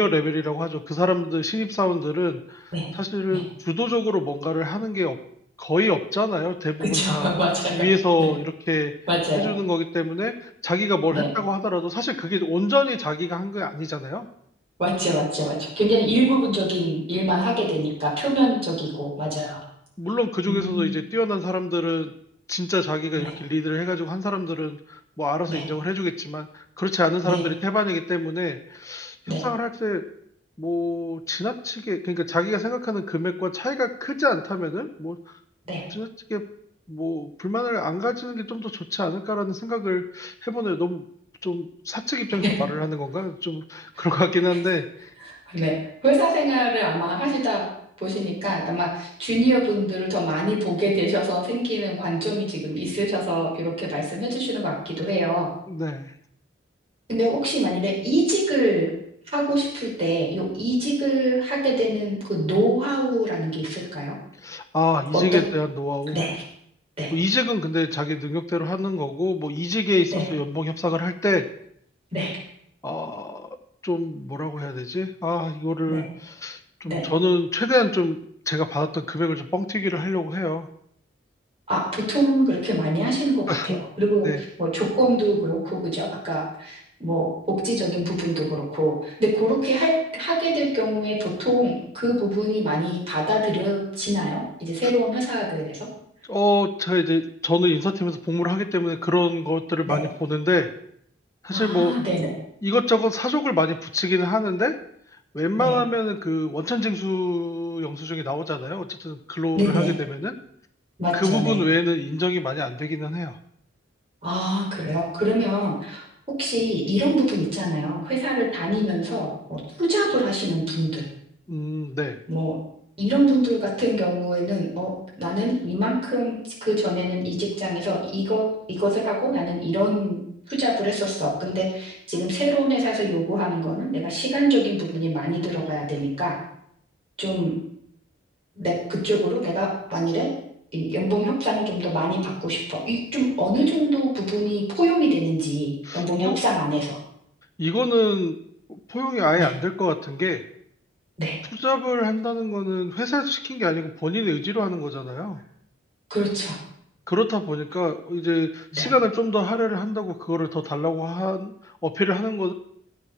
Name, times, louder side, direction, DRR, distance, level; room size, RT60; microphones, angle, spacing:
voice 1, 0.0-5.2 5.6-7.3 7.7-8.9 9.4-14.3 20.0-22.1 22.5-30.0 30.6-35.2 35.9-36.4 36.9-41.1 41.4-45.1 55.7-56.1 64.4-66.2 67.1-71.4 72.8-73.5 73.8-78.2 78.5-80.7 83.5-83.8 84.2-84.4 96.3-100.7 101.4-102.0 102.6-104.7 105.3-110.3 111.1-113.4 121.5-122.2 145.8-146.4 147.6-148.4 148.7-150.4 151.5-155.4 157.1-162.5, left 2 dB, 15° left, 7 dB, 0.9 m, -25 dB
voice 2, 6.8-7.9 8.2-8.3 9.1-9.5 11.1-11.3 14.8-19.6 20.5-20.9 23.2-23.3 25.5-25.6 27.2-27.4 29.3-29.4 35.7-35.8 42.3-42.5 45.2-45.7 46.0-47.7 48.0-55.5 57.1-58.9 59.3-64.1 65.1-65.2 66.1-66.4 67.0-67.1 70.1-70.2 72.1-72.4 75.9-76.0 76.9-77.0 81.7-95.8 99.9-100.0 101.5-102.3 105.6-105.8 109.5-109.9 111.0-111.6 114.2-116.0 116.4-121.0 122.3-122.6 123.0-130.2 130.5-136.4 137.2-137.5 138.6-140.3 140.7-147.0 149.4-149.5 151.2-151.4 156.1-156.6 158.7-158.9, right 1 dB, 30° right, -4 dB, 6.0 m, -24 dB
13.5 x 8.9 x 7.1 m, 0.69 s
head